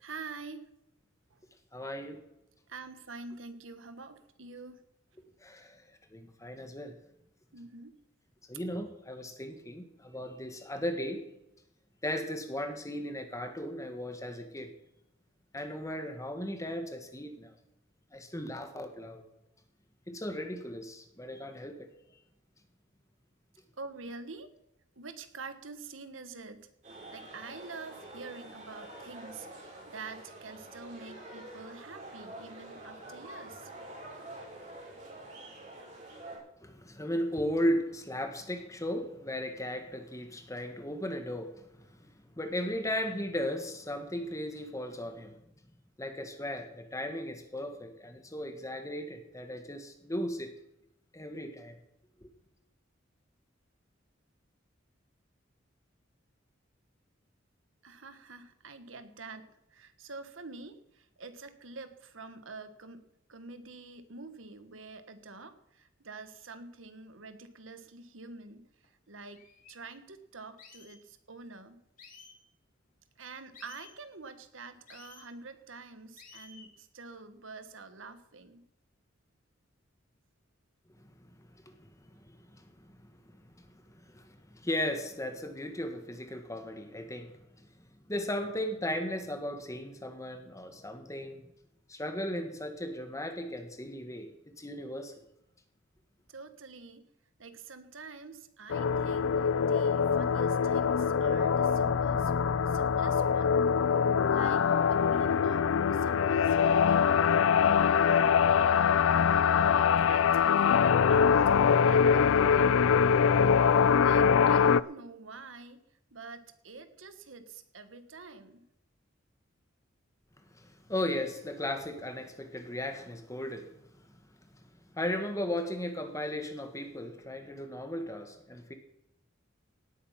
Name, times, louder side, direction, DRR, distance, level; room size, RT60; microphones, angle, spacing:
voice 1, 0.0-0.7 1.3-1.4 2.7-4.8 7.5-7.9 23.8-24.5 25.0-26.7 27.1-33.7 57.8-63.0 63.3-71.8 73.2-78.6 96.3-97.0 97.4-102.3 102.7-103.6 103.9-108.7 109.3-111.4 111.9-113.1 113.7-115.8 116.1-118.7, right 3 dB, 80° right, 10 dB, 1.4 m, -47 dB
voice 2, 1.7-2.2 5.4-5.8 6.1-7.0 8.5-11.3 12.0-14.7 15.5-17.5 18.1-19.2 20.1-21.9 36.6-45.4 46.0-50.5 51.1-51.8 52.2-52.3 81.0-81.1 81.4-87.7 88.1-91.4 91.9-95.1 120.5-123.7 124.0-124.5 124.9-128.7, left 1 dB, 15° left, 6 dB, 1.7 m, -36 dB
sound 1, 26.8-36.4, right 1 dB, 40° right, 6.7 m, -47 dB
sound 2, 68.8-68.9 69.3-69.7 70.6-71.0 72.0-72.4 73.5-73.9 74.9-75.3 76.2-76.7, left 5 dB, 45° left, 2.9 m, -53 dB
sound 3, 98.7-114.8, left 7 dB, 85° left, 0.4 m, -24 dB
18.0 x 8.5 x 5.8 m, 0.85 s
head